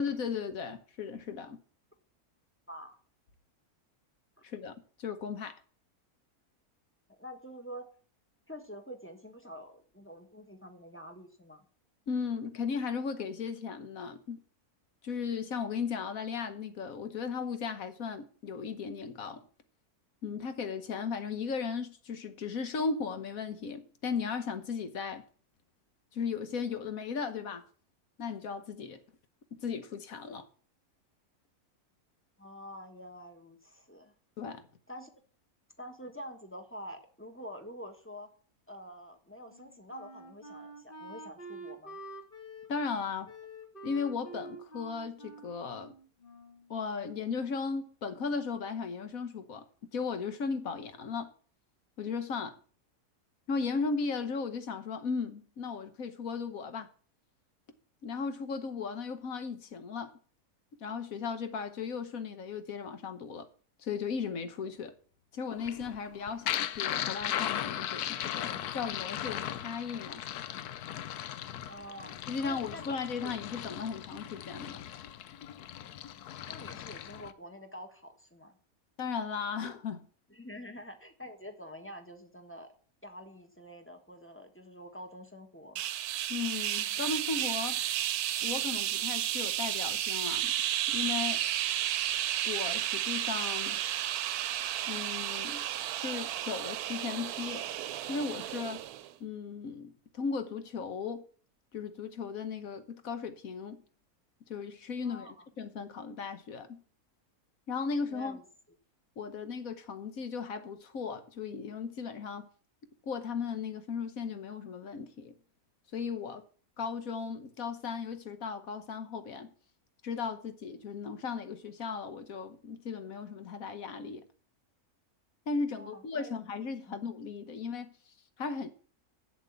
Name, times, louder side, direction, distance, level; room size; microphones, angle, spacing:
voice 1, 0.0-1.6 4.4-5.6 12.1-14.4 15.0-19.4 20.2-25.2 26.1-27.6 28.2-29.0 29.6-30.5 34.4-34.7 42.7-43.3 43.8-45.9 46.7-49.7 49.9-51.3 52.0-52.6 53.5-56.9 58.0-60.1 60.8-63.5 63.8-64.9 65.3-70.2 72.3-74.8 79.0-80.1 86.3-87.8 88.4-90.5 90.9-91.4 92.4-93.8 94.9-95.7 96.0-97.7 98.1-98.8 99.2-101.2 101.7-103.8 104.5-105.3 105.6-106.8 107.7-108.4 109.2-112.5 113.1-115.3 115.9-116.4 116.8-119.5 120.0-124.2 125.5-127.9 128.4-128.7, left 5 dB, 65° left, 1.4 m, -36 dB
voice 2, 7.1-7.9 8.5-11.6 32.4-34.1 34.9-35.1 35.8-38.3 38.7-42.0 71.6-72.2 72.4-73.0 73.2-73.4 73.8-74.0 76.1-78.6 80.3-82.7 83.0-85.8 105.0-105.4 108.1-108.4 125.8-126.4 126.9-127.0, equal, 10° left, 1.3 m, -47 dB
Wind instrument woodwind instrument, 39.5-46.7, right 1 dB, 35° left, 1.9 m, -48 dB
sound 1, 65.5-77.3, left 11 dB, 85° left, 1.2 m, -37 dB
sound 2, 85.8-99.1, right 12 dB, 80° right, 1.1 m, -32 dB
7.7 x 7.3 x 8.3 m
omnidirectional pair, 1.6 m